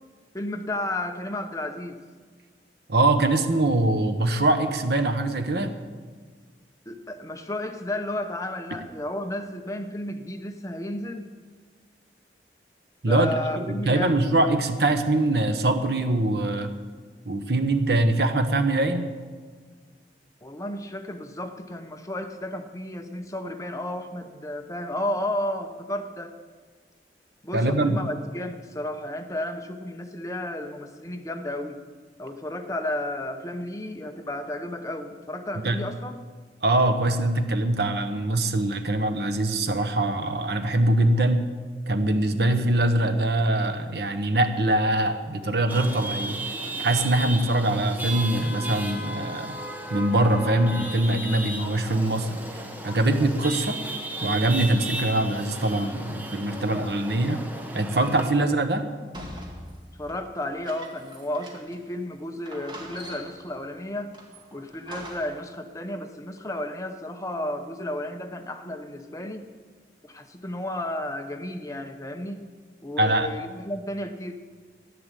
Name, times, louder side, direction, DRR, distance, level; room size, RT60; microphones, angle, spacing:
voice 1, 0.3-2.0 6.9-11.3 13.1-14.2 20.4-26.3 27.4-31.8 32.2-36.2 60.0-64.1 64.5-69.4 70.0-72.4 72.8-74.4, left 1 dB, 20° left, 6 dB, 0.9 m, -33 dB
voice 2, 2.9-5.7 13.0-16.7 17.3-19.1 27.5-28.0 35.6-35.8 36.6-41.4 41.9-46.4 46.8-49.6 49.9-52.4 52.8-53.8 54.2-57.4 57.7-58.9 73.0-73.3, right 2 dB, 65° right, 8 dB, 1.2 m, -23 dB
Chatter / Vehicle horn car horn honking / Traffic noise roadway noise, 45.7-58.3, right 1 dB, 10° right, 1.2 m, -35 dB
sound 1, 59.1-61.9 62.1-62.2 62.5-63.6 64.1-65.5, right 1 dB, 25° right, 2.0 m, -43 dB
12.0 x 11.0 x 8.3 m, 1.5 s
head